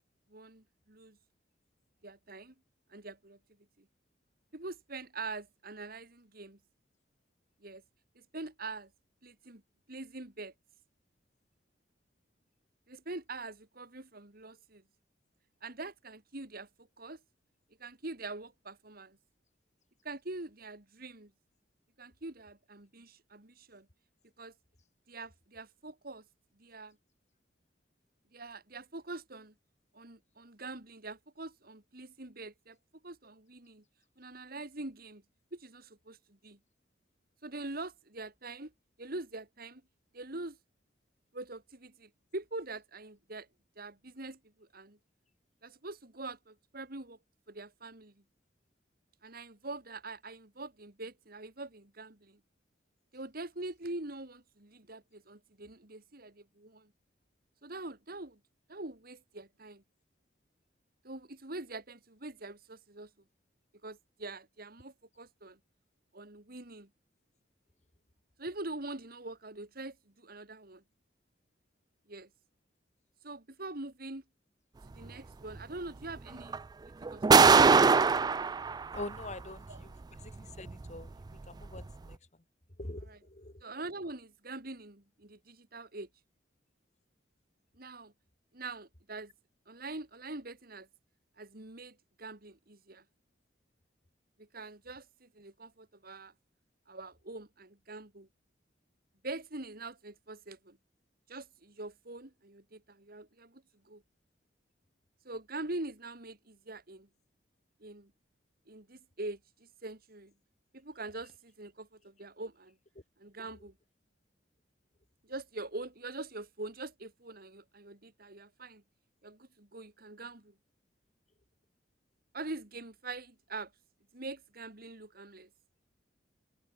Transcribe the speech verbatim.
one lose their time and their productivity. People spend hours analyzing games. Yes, they spend hours placing placing bets. They spend hours recovering from losses, and that can kill their focus. It can kill their work performance. It can kill their dreams. It can kill their ambition ambition because they are they are focused. They are they are they are focused on on on gambling. They are focused on placing bets. They are focused on winning, on analyzing games, which is not supposed to be. So they lost their time. They lose their time. They lose productivity. People that are in that that are business people and they're supposed to go out but to probably work for their family and are involved I, I involved in betting, I'm involved in gambling. They will definitely not want to leave that place until they kn- they see that they've won. So that would that would that will waste their time. So it will waste their time to waste their resources also because they are they are more focused on on winning. So even though one did not work out, they'll try to do another one. Yes. So before moving to the next one, I don't know, do you have any little contribution? Oh no, I don't. You've basically said it all. We can move on to the next one. All right. So another one is gambling in in the digital age. Now, now that's online online betting has has made gambling easier. We can just sit in the comfort of our our home and gamble. Betting is now twenty-four seven. Just your phone and your data. You are you are good to go. So gambling is now made easier in in in this age, this century. People can just sit in the comfort of their home and and gamble. Just your own, you're just your phone, just a phone and your and your data. You are fine. You're good to go. You can gamble. All these gamified apps, it makes gambling look harmless.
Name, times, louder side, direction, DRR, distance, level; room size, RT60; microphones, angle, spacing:
voice 1, 0.3-1.2 2.0-2.5 2.9-3.4 3.8-3.9 4.5-6.6 7.6-7.8 8.3-8.9 9.2-9.6 9.9-10.5 12.9-14.8 15.6-16.7 17.0-17.2 17.8-19.2 20.0-21.3 22.0-23.9 24.4-24.5 25.1-26.2 26.6-27.0 28.3-29.5 29.9-32.8 33.0-33.8 34.2-35.2 35.5-36.6 37.4-38.7 39.0-39.8 40.1-40.6 41.3-43.5 43.8-45.0 45.6-47.2 47.5-48.1 49.2-52.4 53.1-56.9 57.6-58.4 58.7-59.8 61.0-63.1 63.8-65.6 66.1-66.9 68.4-70.8 72.1-72.3 73.2-74.2 74.9-76.5 76.8-77.8 79.7-79.8 83.1-83.2 83.6-86.1 87.8-88.1 88.5-89.3 89.7-90.9 91.4-93.0 94.4-96.3 96.9-98.3 99.2-100.8 101.3-104.0 105.2-107.1 107.8-108.1 108.7-110.3 110.7-112.8 113.2-113.7 115.2-118.8 119.2-120.5 122.3-123.7 124.1-125.5, right 2 dB, 55° right, 2.7 m, -44 dB
sound 1, 75.6-75.7 76.5-76.6 77.0-79.2 80.7-80.9 81.8-81.9, right 5 dB, 20° right, 0.3 m, -22 dB
voice 2, 78.9-80.0 80.2-82.2 82.8-83.6 113.5-113.6, left 2 dB, 40° left, 2.9 m, -44 dB
open air
head